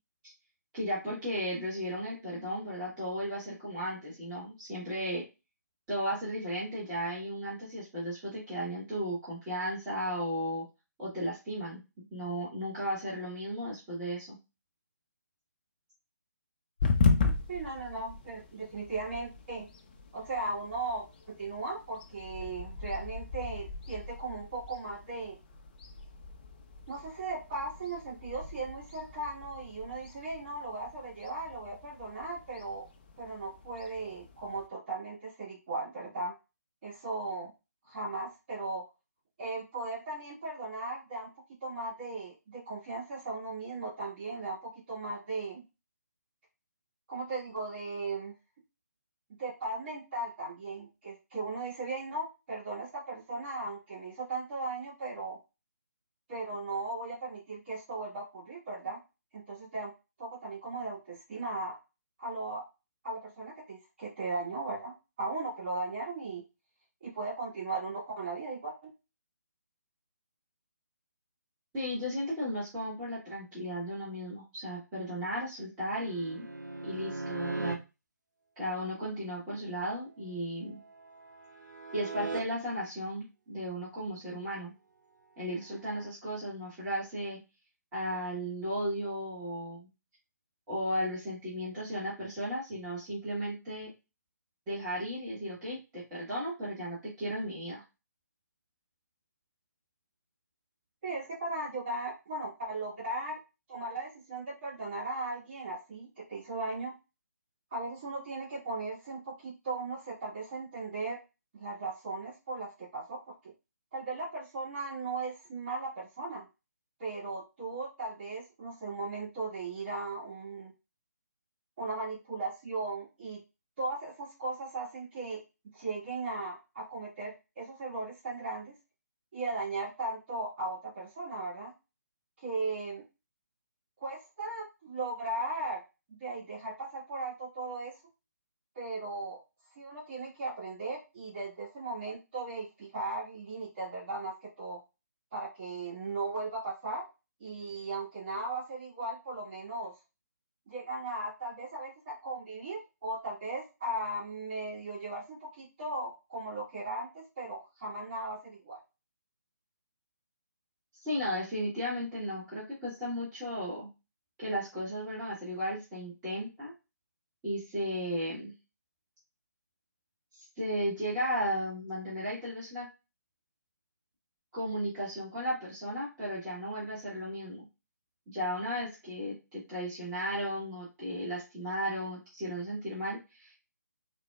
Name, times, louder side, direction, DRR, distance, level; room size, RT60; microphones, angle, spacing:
voice 1, 0.7-5.2 5.9-10.6 11.0-11.8 12.1-14.4 71.7-76.5 76.8-77.8 78.6-80.8 81.9-84.7 85.4-87.4 87.9-89.9 90.7-93.9 94.7-97.8 161.0-163.9 164.4-166.7 167.4-168.5 170.6-172.9 174.5-177.7 178.3-183.6, equal, 15° right, -10 dB, 1.1 m, -35 dB
sound 1, 16.8-34.7, left 4 dB, 30° left, 0.4 m, -36 dB
voice 2, 17.5-19.7 20.1-25.4 26.9-32.9 33.2-36.3 36.8-37.5 37.9-38.8 39.4-41.3 41.6-45.6 47.1-48.3 49.4-55.4 56.3-59.0 59.3-59.9 60.2-61.8 62.2-62.6 63.0-66.4 67.0-68.9 101.0-103.4 103.7-106.9 107.7-111.2 111.5-113.5 113.9-116.4 117.0-120.7 121.8-123.4 123.8-125.4 125.7-128.7 129.3-131.7 132.4-133.0 134.0-135.8 136.1-137.9 138.8-139.4 139.7-144.8 145.3-147.1 147.4-149.9 150.7-158.8, right 2 dB, 40° right, -5 dB, 1.7 m, -37 dB
sound 2, 76.0-77.7 80.4-82.4 85.8-86.1, right 3 dB, 75° right, 0.7 m, -39 dB
3.8 x 2.1 x 2.3 m, 0.27 s
figure-of-eight pair, 145°, 10 cm